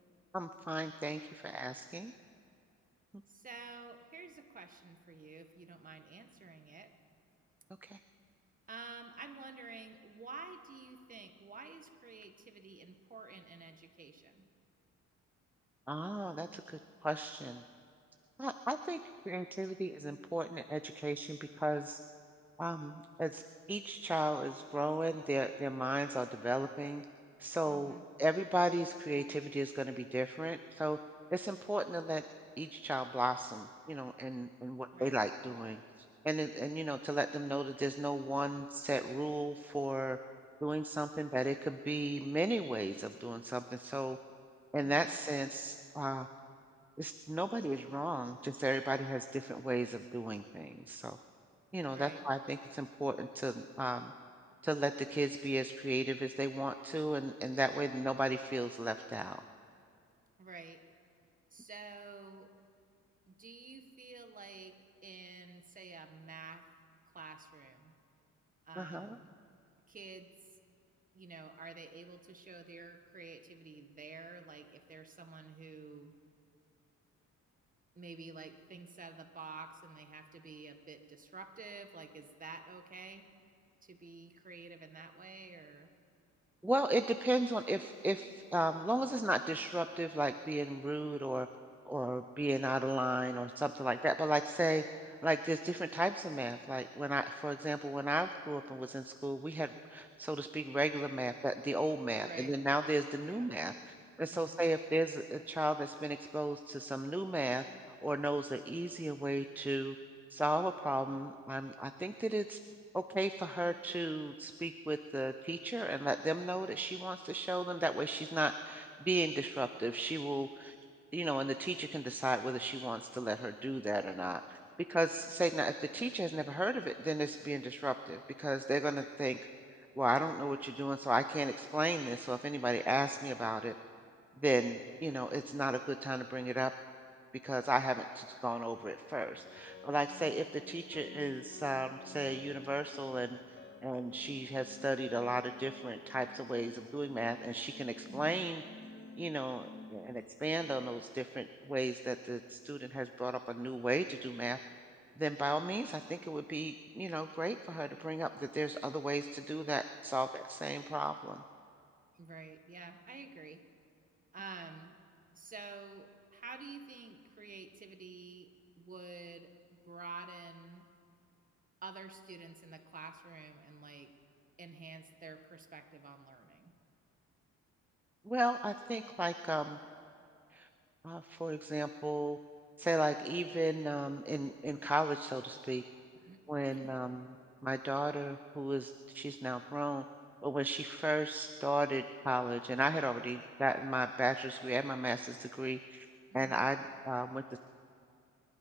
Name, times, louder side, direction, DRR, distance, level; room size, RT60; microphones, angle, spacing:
voice 1, 0.3-2.1 7.8-8.0 15.9-17.6 18.4-19.0 19.3-22.0 22.6-23.4 23.7-27.0 27.4-31.0 31.3-32.2 32.6-40.2 40.6-44.2 44.7-46.3 47.0-51.2 51.7-54.1 54.6-59.4 68.8-69.2 86.6-91.5 91.9-107.6 108.0-110.0 110.3-112.6 112.9-120.8 121.1-124.6 124.9-129.4 130.0-133.7 134.4-136.7 137.4-143.4 143.8-148.6 149.2-154.6 155.2-161.4 178.2-179.8 180.5-180.7 181.0-182.4 182.8-185.8 186.5-187.2 187.6-190.0 190.4-196.1 196.3-197.6, right 1 dB, 5° right, 8 dB, 0.4 m, -35 dB
voice 2, 3.3-6.9 8.7-14.4 27.6-28.1 34.9-35.2 44.8-45.2 51.9-52.2 60.4-60.8 61.5-62.5 63.3-64.8 65.0-66.6 67.1-67.9 68.7-69.3 69.9-70.3 71.1-76.1 78.0-83.3 83.8-85.9 102.1-102.5 103.2-103.5 104.3-104.6 148.1-148.4 162.1-163.6 164.3-164.9 165.3-168.5 168.8-169.5 169.8-170.8 171.8-174.1 174.6-176.7 186.1-186.4 186.7-186.9 196.3-196.6, right 4 dB, 25° right, 7 dB, 1.4 m, -50 dB
sound 1, 139.2-151.5, left 4 dB, 40° left, 1.0 m, -52 dB
23.5 x 11.5 x 5.2 m, 2.5 s
cardioid pair, 90°, 30 cm